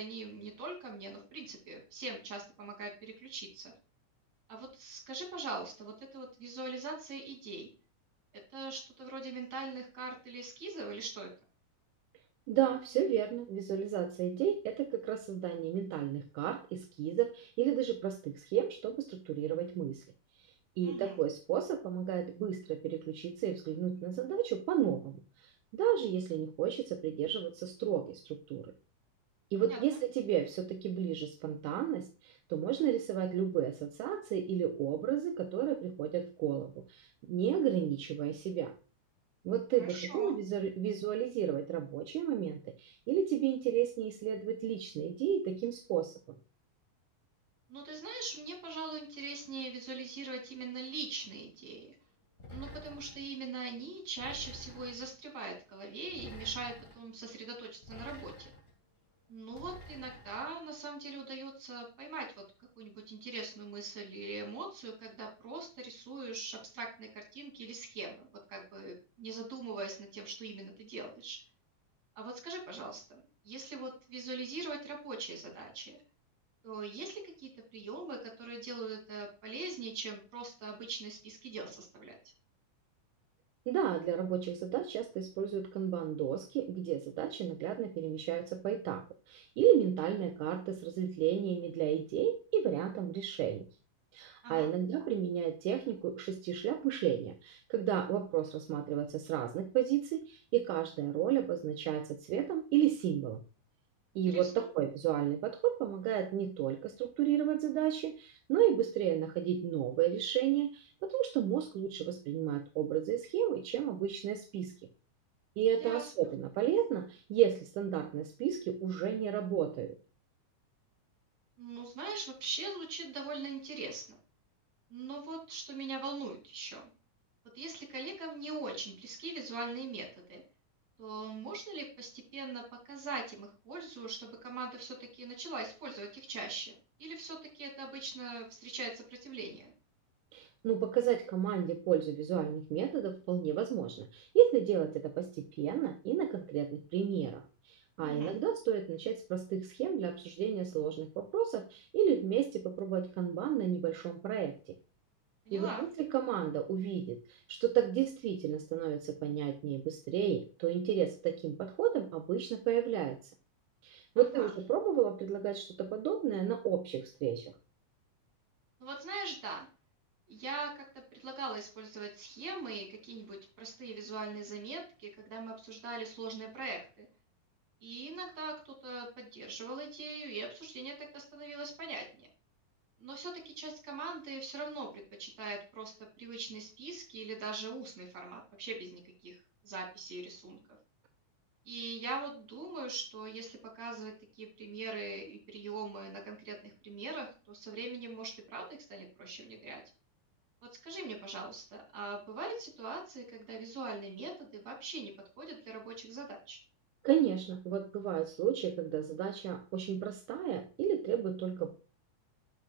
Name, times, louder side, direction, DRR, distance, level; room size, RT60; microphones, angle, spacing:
voice 1, 0.0-3.7 4.5-7.7 8.5-11.3 20.8-21.2 29.6-29.8 39.8-40.4 47.7-51.9 52.5-58.5 59.3-62.4 62.8-71.4 72.2-76.0 76.6-82.2 94.4-94.7 104.3-104.7 115.8-116.3 121.6-124.0 124.9-126.9 127.5-130.4 131.0-136.7 137.0-139.7 148.0-148.4 155.5-155.9 164.2-164.5 168.8-169.7 170.3-177.1 177.8-182.3 183.0-189.4 189.6-190.6 191.7-199.8 200.8-205.1 205.4-206.6, right 4 dB, 55° right, 0 dB, 3.9 m, -42 dB
voice 2, 12.5-20.0 20.8-28.7 29.5-38.7 39.5-46.1 83.7-93.6 94.1-103.4 104.2-114.7 115.6-120.0 140.3-154.7 155.5-163.2 163.8-167.5 207.0-211.7, right 11 dB, 80° right, 6 dB, 2.1 m, -32 dB
sound 1, 52.4-53.3 54.2-55.1 56.1-57.0 57.8-58.7 59.5-60.5, left 2 dB, 25° left, 2.4 m, -49 dB
10.5 x 6.4 x 2.3 m, 0.34 s
omnidirectional pair, 3.6 m